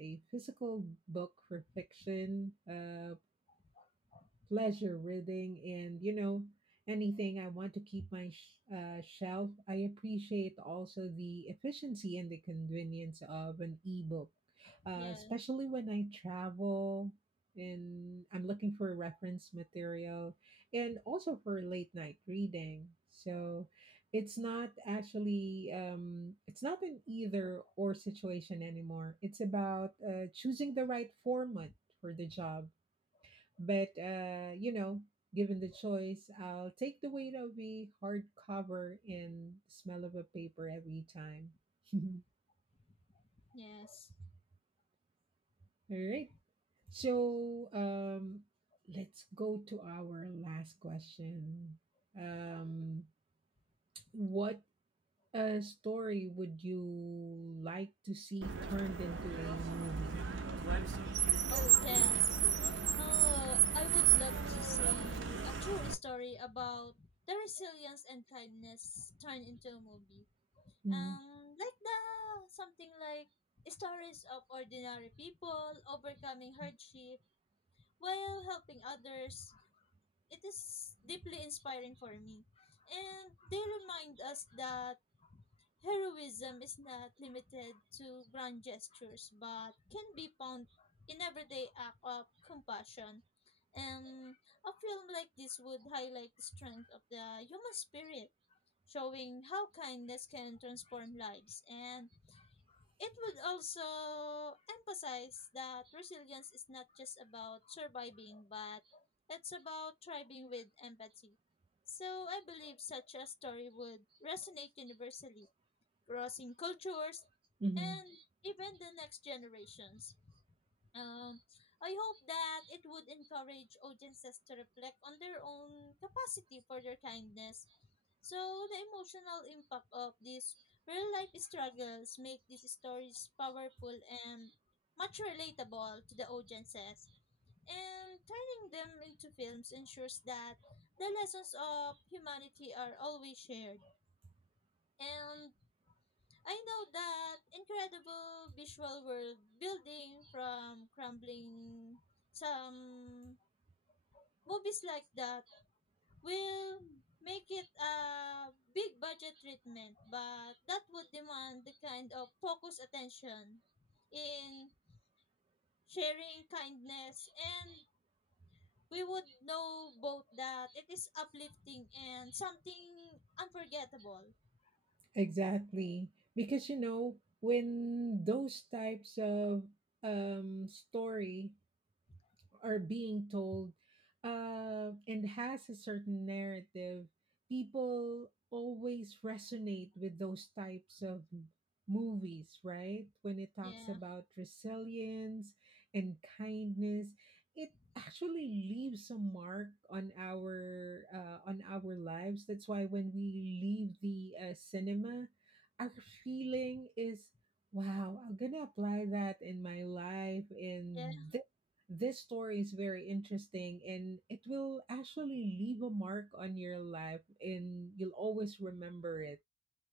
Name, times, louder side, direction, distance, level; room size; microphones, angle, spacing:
voice 1, 0.0-3.2 4.5-6.5 6.9-14.3 14.6-17.1 17.6-31.7 32.0-32.7 33.2-35.1 35.3-41.5 41.9-42.2 45.9-46.3 46.9-48.4 48.9-51.8 52.1-53.1 54.0-54.6 55.3-60.3 70.8-71.2 117.6-118.2 121.3-121.4 134.4-134.5 138.0-138.1 145.3-145.5 150.2-150.3 156.6-156.7 157.6-157.7 161.7-161.8 162.2-162.3 164.4-164.6 167.2-167.3 167.7-167.8 172.2-172.4 175.1-176.1 176.4-179.7 180.0-181.5 182.5-187.1 187.5-191.5 191.9-197.7 197.9-207.3 207.7-211.4 211.9-219.4, right 3 dB, 30° right, 0.4 m, -40 dB
voice 2, 3.7-4.3 14.7-15.3 43.5-44.1 61.1-61.2 61.5-70.2 70.6-73.3 73.7-77.2 78.0-79.7 80.3-85.0 85.3-85.4 85.8-93.2 93.7-98.3 98.9-111.4 111.9-115.5 116.1-117.3 117.8-118.2 118.4-120.1 120.9-127.6 128.2-130.5 130.9-134.5 135.0-137.1 137.7-143.9 145.0-145.5 146.3-152.0 152.3-153.4 154.1-155.6 156.2-163.6 164.1-164.7 165.9-167.8 168.9-174.3 193.6-194.0 210.9-211.3, left 4 dB, 30° left, 0.6 m, -45 dB
Car, 58.4-65.9, right 9 dB, 75° right, 0.7 m, -32 dB
3.0 x 3.0 x 3.1 m
head